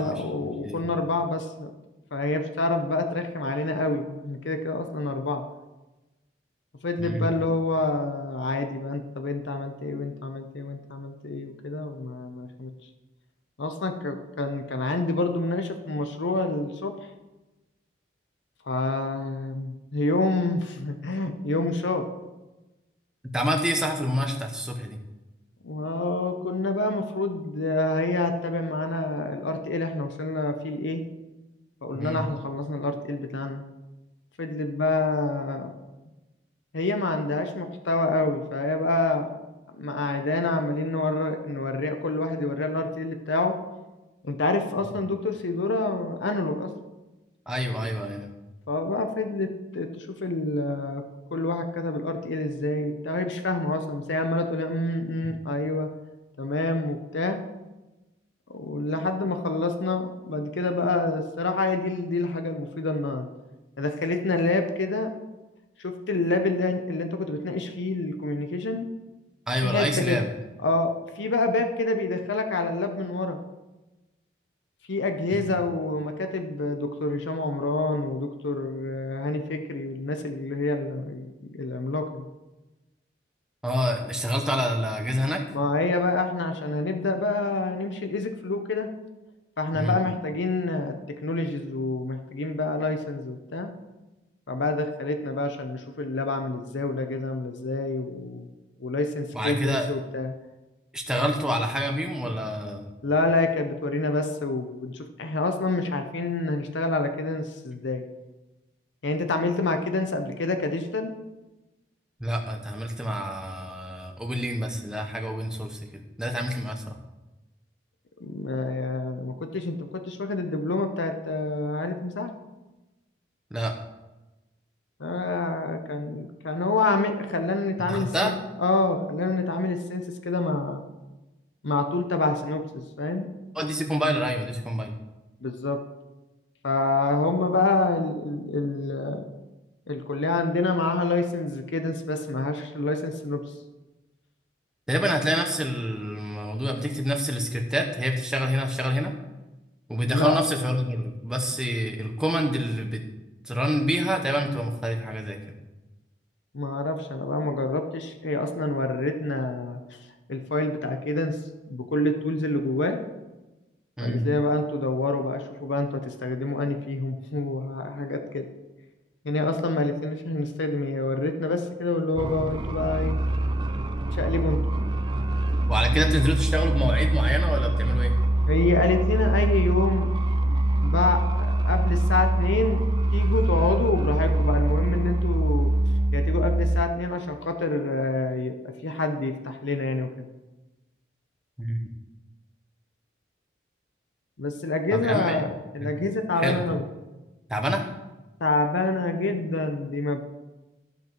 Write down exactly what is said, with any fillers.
وكنا أربعة بس، فهي مش هتعرف بقى ترخم علينا قوي، إن كده كده أصلا أربعة. وفضلت بقى اللي هو عادي بقى، انت طب انت عملت ايه وانت عملت ايه وانت عملت ايه وكده، وما ما رخمتش. اصلا ك- كان كان عندي برضو مناقشة في مشروع الصبح. ف يوم يوم شاق. انت عملت ايه صح في المناقشه بتاعت الصبح دي؟ وكنا بقى المفروض هي هتتابع معانا الار تي ال، احنا وصلنا فيه لايه، فقلنا لها احنا امم. خلصنا الار تي ال بتاعنا. فضلت بقى هي ما عندهاش محتوى قوي، فهي بقى مقعدانا عمالين نور نوريها، كل واحد يوريها الار تي ال بتاعه. انت عارف اصلا دكتور سيدورا انالوج اصلا. ايوه ايوه ايوه. فبقى فضلت تشوف ال كل واحد كتب الار تي ال ازاي بتاع، هي مش فاهمه اصلا، بس هي عماله تقول أمم، أمم، ايوه تمام وبتاع. ولحد ما خلصنا بعد كده بقى الصراحه هي دي دي الحاجه المفيده النهارده. دخلتنا لاب كده، شفت اللاب اللي, اللي انت كنت بتناقش فيه الكوميونيكيشن، في ايوه الايس حته كده. لاب. اه في بقى باب كده بيدخلك على اللاب من ورا، في أجهزة ومكاتب دكتور هشام عمران ودكتور هاني فكري والناس اللي هي ال- العملاقة دي. اه اشتغلت على الاجهزه هناك. ما هي بقى احنا عشان هنبدأ بقى نمشي الإيزك فلو كده، فاحنا بقى امم. محتاجين تكنولوجيز ومحتاجين بقى لايسنس وبتاع. فبقى دخلتنا بقى عشان نشوف اللاب عامل ازاي والأجهزة عاملة ازاي و... ولايسنس وبعد ويندوز كده وبتاع. اشتغلتوا على حاجه فيهم ولا؟ لا لا، كانت بتورينا بس وبنشوف، احنا اصلا مش عارفين هنشتغل على كده ازاي. يعني انت اتعاملت مع كيدنس قبل كده كديجيتال؟ لا اتعاملت مع اوبن لين، بس ده حاجه اوبن سورس كده، ده اللي اتعاملت معاه الصراحه. ما ما كنتش انت ما كنتش واخد الدبلومه بتاعت آه، آلة مساحه؟ لا. آه كان كان هو عامل خلانا انت نتعامل السن... خدتها؟ اه خلانا نتعامل السنسس كده مع مع طول تبع سينوبسيس، فاهم؟ اه دي سي كومبايلر، ايوه دي سي كومبايلر. بالظبط. فهم بقى ال... ال... ال... الكليه عندنا معاها لايسنس كيدنس بس معهاش لايسنس سينوبسيس. تقريبا هتلاقي نفس الموضوع، بتكتب نفس السكريبتات، هي بتشتغل هنا بتشتغل هنا، وبيدخلوا لا نفس الفيروز برضه، بس الكوماند اللي بترن بيها تقريبا بتبقى مختلفة، حاجة زي كده. ما اعرفش، انا بقى ما جربتش. هي اصلا ورتنا الفايل بتاع كيدنس بكل التولز اللي جواه، وقالت لي بقى انتوا دوروا بقى شوفوا بقى انتوا هتستخدموا انهي فيهم وحاجات كده. يعني هي اصلا ما قالتلناش احنا هنستخدم ايه، هي ورتنا بس كده واللي هو انتوا بقى ايه تشقلبوا انتوا. وعلى كده بتنزلوا تشتغلوا بمواعيد معينة ولا بتعملوا ايه؟ هي قالت لنا اي يوم بقى قبل الساعة اتنين تيجوا تقعدوا براحتكم بقى، المهم ان انتوا يا تيجوا قبل الساعة اتنين عشان خاطر آه، يبقى في حد يفتح لنا يعني وكده. مم. بس طب الأجهزة يا عم الأجهزة تعبانة حلو. أوي. تعبانة؟ تعبانة جدا، دي ما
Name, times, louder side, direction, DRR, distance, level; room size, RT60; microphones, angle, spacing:
voice 1, 0.0-1.7 2.1-5.4 6.8-12.7 13.6-16.9 18.7-22.1 25.6-31.0 31.8-33.6 34.4-35.7 36.7-39.3 39.7-43.5 44.2-46.7 48.7-51.0 51.3-55.9 56.4-57.4 58.5-63.3 63.8-65.1 65.8-68.9 69.6-70.2 70.6-73.4 74.9-81.3 81.6-82.2 85.5-88.9 89.6-91.0 91.2-93.7 94.5-98.5 98.8-100.3 103.0-108.0 109.0-111.1 118.2-122.3 125.0-130.8 131.6-133.3 135.4-135.8 136.6-139.2 139.9-143.4 150.1-150.4 156.5-159.8 160.3-161.4 161.7-163.0 164.0-168.5 169.2-173.2 174.1-174.6 178.5-180.1 180.4-182.8 183.1-185.7 186.1-188.5 188.8-190.3 194.4-196.8 198.4-200.3, left 2 dB, 75° left, 7 dB, 0.7 m, -27 dB
voice 2, 7.0-7.3 23.3-25.0 31.9-32.2 47.5-48.3 69.5-70.3 83.6-85.4 89.7-90.0 99.3-99.9 100.9-102.9 112.2-116.9 123.5-123.7 127.9-128.4 133.5-134.9 144.9-149.1 149.9-153.0 153.5-155.4 164.0-164.3 175.7-178.1 191.6-191.8 194.9-195.4 195.8-195.9 196.4-196.6 197.5-197.8, equal, 5° right, 2 dB, 0.8 m, -27 dB
sound 1, 172.1-186.8, right 1 dB, 25° right, 0.4 m, -24 dB
14.0 x 5.3 x 3.1 m, 1.1 s
head